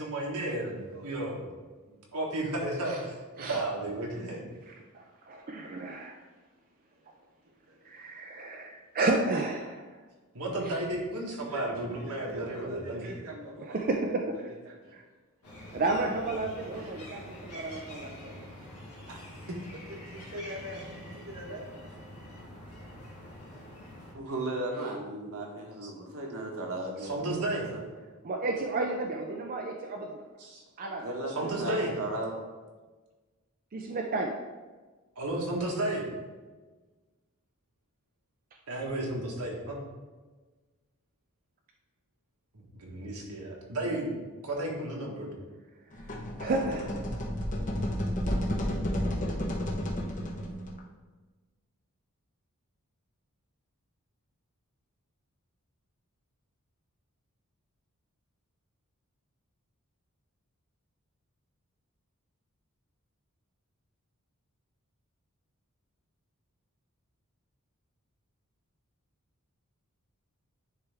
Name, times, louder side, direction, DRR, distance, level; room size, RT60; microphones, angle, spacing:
voice 1, 0.0-1.4 2.1-4.4 10.3-13.1 25.8-25.9 27.0-27.6 30.4-30.6 31.3-31.9 35.2-36.1 38.7-39.8 42.7-44.1 44.4-45.3, right 1 dB, 90° right, -2 dB, 1.5 m, -33 dB
voice 2, 0.6-1.0 3.6-3.7 4.1-4.3 7.7-7.8 11.5-14.2 14.7-14.8 16.8-16.9 19.1-21.7 24.1-27.6 31.0-32.3, right 1 dB, 65° right, 1 dB, 1.2 m, -38 dB
voice 3, 4.7-6.2 7.8-9.9 10.6-10.8 13.0-13.1 13.6-14.5 14.9-15.0 15.7-18.5 28.2-30.2 30.8-31.1 31.6-31.8 33.7-34.3 46.4-47.0, right 2 dB, 40° right, 2 dB, 0.4 m, -32 dB
sound 1, 15.4-24.1, left 1 dB, 80° left, 1.7 m, -46 dB
sound 2, 45.9-50.8, equal, 35° left, 0.8 m, -31 dB
9.9 x 3.4 x 3.4 m, 1.3 s
head